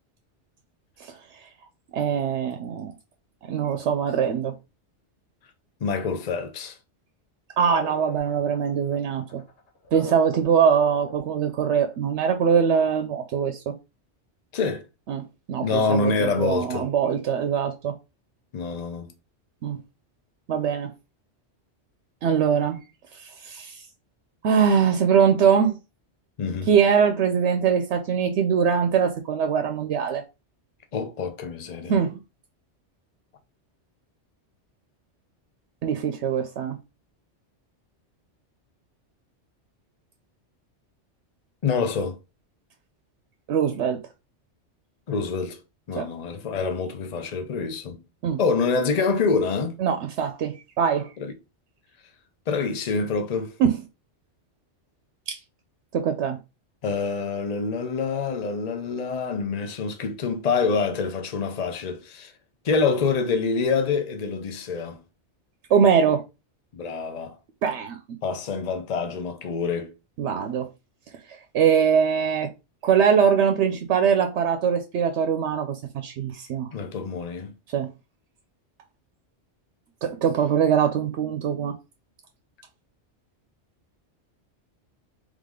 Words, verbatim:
Eh, non lo so, mi arrendo. Michael Phelps. Ah, no, vabbè, non l'avrei mai indovinato. Pensavo tipo a qualcuno del correo. Non era quello del nuoto questo? Sì, Eh, no, no, non pensavo era tipo a volto. Bolt, esatto. No, no, no. Mm, va bene. Allora, ah, sei pronto? Chi Mhm. era il presidente degli Stati Uniti durante la seconda guerra mondiale? Oh, porca miseria. Hm, è difficile questa. Non lo so. Roosevelt. Roosevelt. No, Cioè, no, era, era molto più facile del previsto. mm, Oh, non ne azzecchiamo più una, eh? no, infatti, vai. Bravi- Bravissimi proprio. Tocca a te. Uh, la la la la la la, me ne sono scritto un paio, ah, te ne faccio una facile. Chi è l'autore dell'Iliade e dell'Odissea? Omero. Brava, Bam. passa in vantaggio, Maturi. Vado. E qual è l'organo principale dell'apparato respiratorio umano? Questo è facilissimo. Nei polmoni. Cioè, t- ti ho proprio regalato un punto qua.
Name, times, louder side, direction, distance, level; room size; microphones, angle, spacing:
voice 1, 1.9-2.9 3.5-4.5 7.6-9.4 9.9-13.7 15.1-17.9 19.6-19.8 20.5-20.9 22.2-22.8 23.1-23.8 24.4-25.8 26.7-30.2 31.9-32.2 35.8-36.8 43.5-44.0 46.0-46.1 48.2-48.4 49.8-51.1 53.6-53.8 55.3-55.4 55.9-56.4 65.7-66.2 67.6-68.0 70.2-70.7 71.5-72.5 72.8-76.7 77.7-77.9 80.0-81.7, right 7 dB, 80° right, 0.9 m, -22 dB
voice 2, 5.8-6.8 14.5-14.8 15.6-16.9 18.5-19.1 26.4-26.7 30.9-32.0 41.6-42.2 45.1-45.6 45.9-48.0 48.4-49.8 51.2-51.3 52.5-53.6 56.8-62.3 62.6-65.0 66.7-67.4 68.2-69.9 76.7-77.5, left 4 dB, 40° left, 0.7 m, -26 dB
sound 1, 7.7-11.4, left 2 dB, 75° left, 1.3 m, -40 dB
3.7 x 3.3 x 3.6 m
omnidirectional pair, 1.2 m